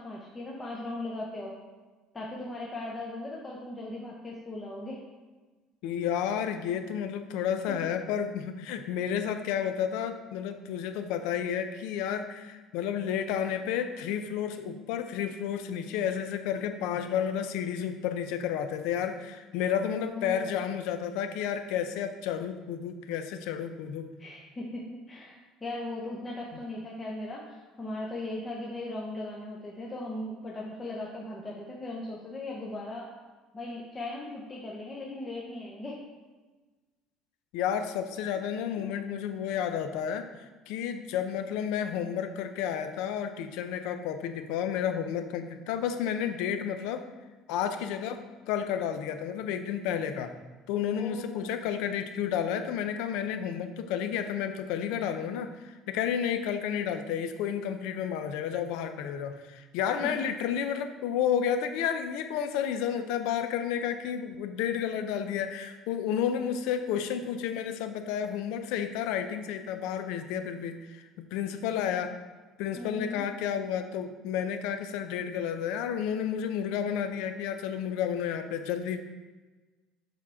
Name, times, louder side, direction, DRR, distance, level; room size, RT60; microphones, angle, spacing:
voice 1, 0.0-1.6 2.1-5.0 19.9-20.6 24.2-33.1 33.5-36.0 38.8-38.9 50.9-51.5 72.8-73.2, left 2 dB, 15° left, -3 dB, 0.6 m, -38 dB
voice 2, 5.8-24.1 37.5-40.3 40.7-47.0 47.5-50.3 50.7-72.1 72.6-79.0, left 8 dB, 75° left, 8 dB, 0.5 m, -31 dB
7.1 x 4.4 x 3.6 m, 1.3 s
cardioid pair, 180°, 0 cm